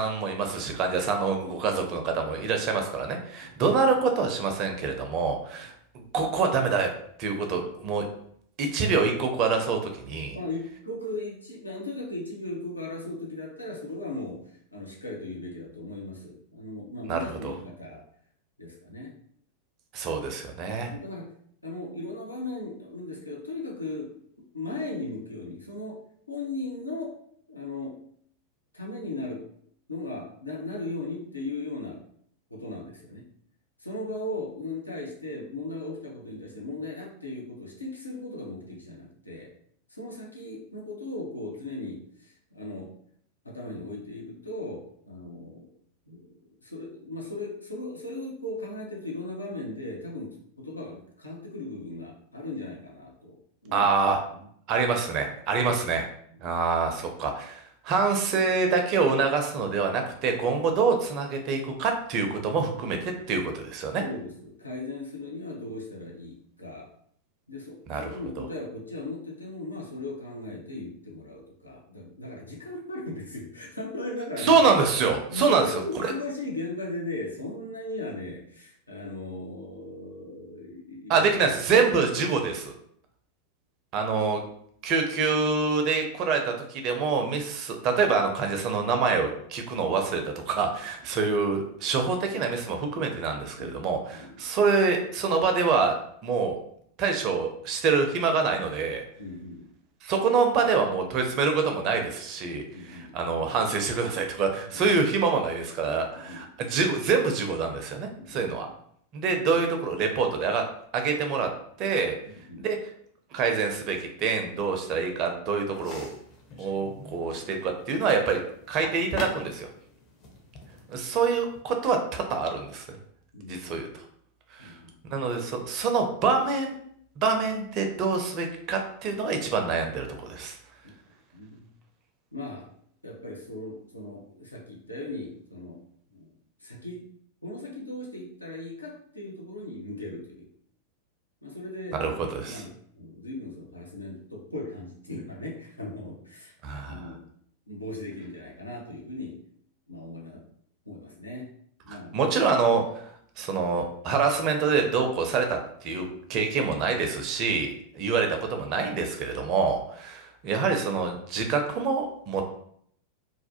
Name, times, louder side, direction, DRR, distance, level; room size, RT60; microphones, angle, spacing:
voice 1, 0.0-6.9 7.2-8.1 8.6-10.4 17.1-17.5 19.9-20.9 53.7-54.2 54.7-56.1 56.4-63.0 63.3-64.0 67.9-68.0 74.4-76.1 81.1-82.7 83.9-84.4 84.8-96.0 96.2-96.6 97.0-99.0 100.0-108.7 109.1-110.6 110.9-111.5 111.8-112.1 112.6-112.8 113.3-116.1 116.6-118.4 118.7-119.7 120.9-123.0 123.5-124.0 124.5-124.8 125.1-126.7 127.2-130.6 141.9-142.6 146.6-147.1 151.9-162.4, right 5 dB, 40° right, 4 dB, 0.4 m, -26 dB
voice 2, 10.3-14.4 14.7-18.0 18.6-19.1 20.9-21.3 21.6-24.1 24.5-26.0 26.3-27.1 27.5-27.9 28.7-29.4 29.9-32.0 32.5-33.2 33.8-39.5 39.9-42.9 43.4-45.7 46.1-46.3 46.6-53.4 53.6-53.9 64.0-66.9 67.5-74.6 75.3-81.3 81.7-81.9 93.6-94.4 99.2-99.6 102.7-103.2 104.7-105.0 106.1-106.4 108.2-108.7 112.5-112.7 123.3-123.7 124.6-124.9 131.3-131.6 132.3-132.7 133.0-135.8 136.1-136.3 136.6-137.0 137.4-140.5 141.4-147.2 147.7-149.4 149.9-150.4 150.9-151.5 151.9-152.2, left 2 dB, 85° left, -1 dB, 0.5 m, -37 dB
sound 1, 115.7-121.6, left 1 dB, 35° left, 0.6 m, -43 dB
2.4 x 2.0 x 2.8 m, 0.65 s
figure-of-eight pair, 90°, 0 cm